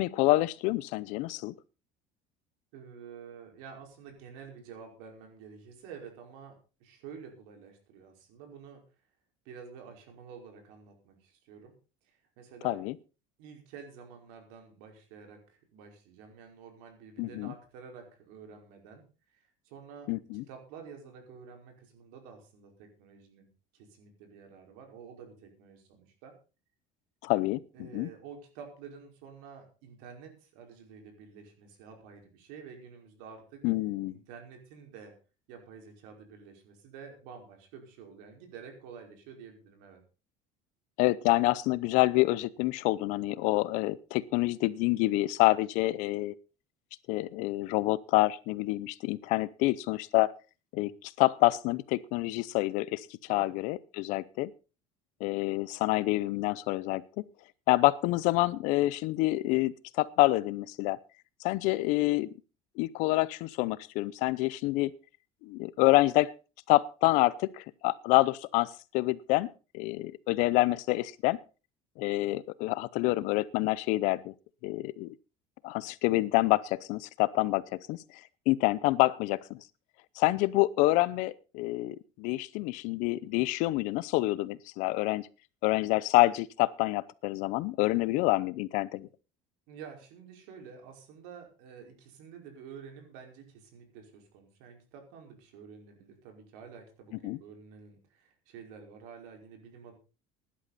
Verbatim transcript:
Kolaylaştırıyor mu sence? Nasıl? Iıı, ya, aslında genel bir cevap vermem gerekirse evet ama şöyle kolaylaştırıyor aslında. Bunu biraz böyle aşamalı olarak anlatmak istiyorum. Mesela Tabii. ilkel zamanlardan başlayarak başlayacağım. Yani normal Hı birbirlerine hı. aktararak öğrenmeden, sonra Hı hı. kitaplar yazarak öğrenme kısmında da aslında teknolojinin kesinlikle bir yararı var. O o da bir teknoloji sonuçta. Tabii. Hı hı. Eee, o kitapların sonra internet aracılığıyla birleşmesi apayrı bir şey ve günümüzde artık Hımm. internetin de yapay zekâda birleşmesi de bambaşka bir şey oldu. Yani giderek kolaylaşıyor diyebilirim, evet. Evet, yani, aslında güzel bir özetlemiş oldun. Hani, o, eee, teknoloji dediğin gibi sadece, eee, işte, eee, robotlar, ne bileyim, işte, internet değil. Sonuçta, eee, kitap da aslında bir teknoloji sayılır eski çağa göre özellikle. Eee, sanayi devriminden sonra özellikle. Ya, baktığımız zaman, eee, şimdi, eee, kitaplar dedin mesela. Sence, eee, ilk olarak şunu sormak istiyorum. Sence şimdi, eee, öğrenciler kitaptan artık, a daha doğrusu ansiklopediden, eee, ödevler mesela eskiden, eee, ö hatırlıyorum öğretmenler şey derdi, eee, ansiklopediden bakacaksınız, kitaptan bakacaksınız, internetten bakmayacaksınız. Sence bu öğrenme, eee, değişti mi şimdi? Değişiyor muydu? Nasıl oluyordu mesela öğrenci öğrenciler sadece kitaptan yaptıkları zaman öğrenebiliyorlar mıydı internete göre? Ya, şimdi şöyle, aslında, eee, ikisinde de bir öğrenim bence kesinlikle söz konusu. Yani kitaptan da bir şey öğrenilebilir. Tabii ki hâlâ kitap Hı hı. okuyup öğrenilen şeyler var. Hâlâ yine bilim ad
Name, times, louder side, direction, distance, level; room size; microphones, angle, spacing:
voice 1, 0.0-1.5 12.6-12.9 17.2-17.5 20.1-20.4 27.2-28.1 33.6-34.1 41.0-46.3 47.1-50.3 50.7-54.5 55.2-57.2 57.7-61.0 61.4-62.3 62.8-64.9 65.4-66.3 66.7-71.4 72.0-74.3 74.6-75.1 75.6-78.0 78.5-79.6 80.2-85.3 85.6-89.1 97.2-97.4, left 19 dB, 60° left, 0.7 m, -27 dB
voice 2, 2.7-8.8 9.5-11.7 12.4-12.8 13.4-19.0 19.3-23.5 23.7-26.3 27.7-33.7 34.1-35.1 35.5-40.0 50.8-50.9 53.3-53.6 57.7-57.8 89.7-99.9, right 6 dB, 80° right, 5.2 m, -49 dB
16.5 x 11.5 x 4.2 m
cardioid pair, 180°, 14 cm